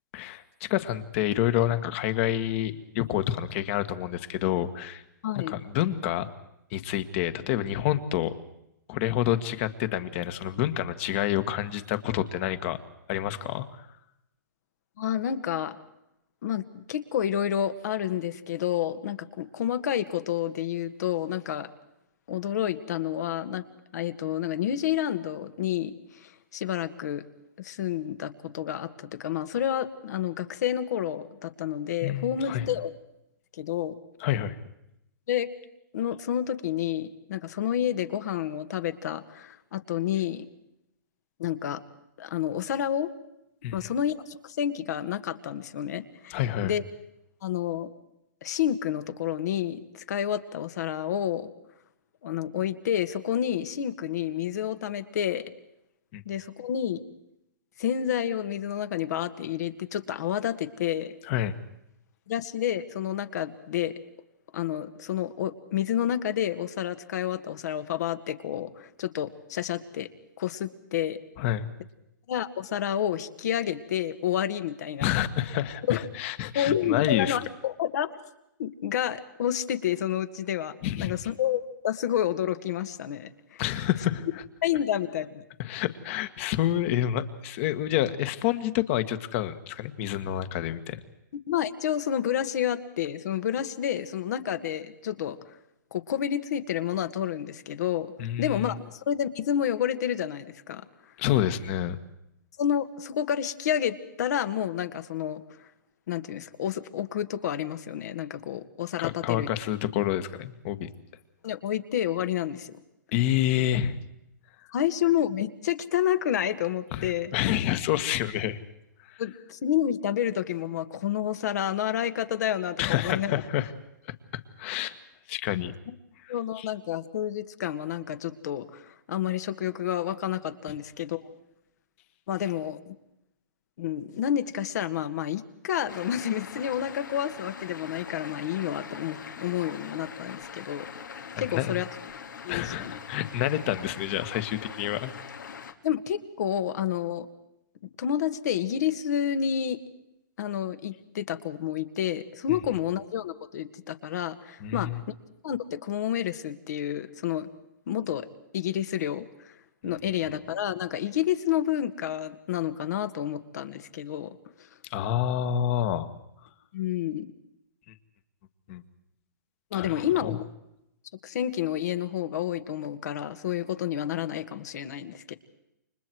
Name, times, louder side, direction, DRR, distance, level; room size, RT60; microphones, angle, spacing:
voice 1, 0.1-5.0 5.4-6.3 6.7-8.3 8.9-12.8 13.1-13.6 32.0-32.7 34.2-34.6 43.6-43.9 46.3-46.7 56.1-56.2 61.3-61.5 71.4-71.6 75.0-77.4 80.8-81.1 83.6-84.3 85.6-91.0 98.2-98.7 101.2-102.0 109.0-110.9 113.1-114.0 116.9-118.6 122.8-123.7 124.6-124.9 125.3-125.7 126.6-126.7 141.3-141.8 142.5-145.1 154.6-155.0 164.9-166.1 168.7-168.8 169.7-170.3, left 12 dB, 40° left, 10 dB, 1.9 m, -28 dB
voice 2, 5.2-5.6 15.0-15.8 16.4-21.7 22.3-23.6 23.9-27.2 27.6-32.9 33.5-33.9 35.3-35.5 35.9-40.5 41.4-41.8 42.2-43.1 43.7-46.8 47.4-47.9 48.4-51.5 52.2-55.4 56.3-57.0 57.8-61.1 62.3-63.9 64.5-70.1 70.4-71.2 72.3-75.2 75.9-76.1 76.5-78.1 78.6-83.6 84.6-85.4 91.3-95.4 95.9-98.1 98.4-100.9 102.6-105.4 106.1-109.5 111.4-112.7 114.7-117.3 119.2-123.4 126.3-131.2 132.3-133.0 133.8-140.9 141.4-141.9 142.4-143.0 145.8-147.3 148.0-149.8 150.4-154.9 155.4-157.5 157.9-158.3 158.5-159.5 159.8-164.4 166.7-167.3 169.7-170.5 171.2-175.3, left 10 dB, 60° left, 9 dB, 2.0 m, -29 dB
sound 1, 135.9-145.7, left 7 dB, 85° left, 2.7 m, -42 dB
29.5 x 25.0 x 4.8 m, 0.84 s
hypercardioid pair, 135°, 10 cm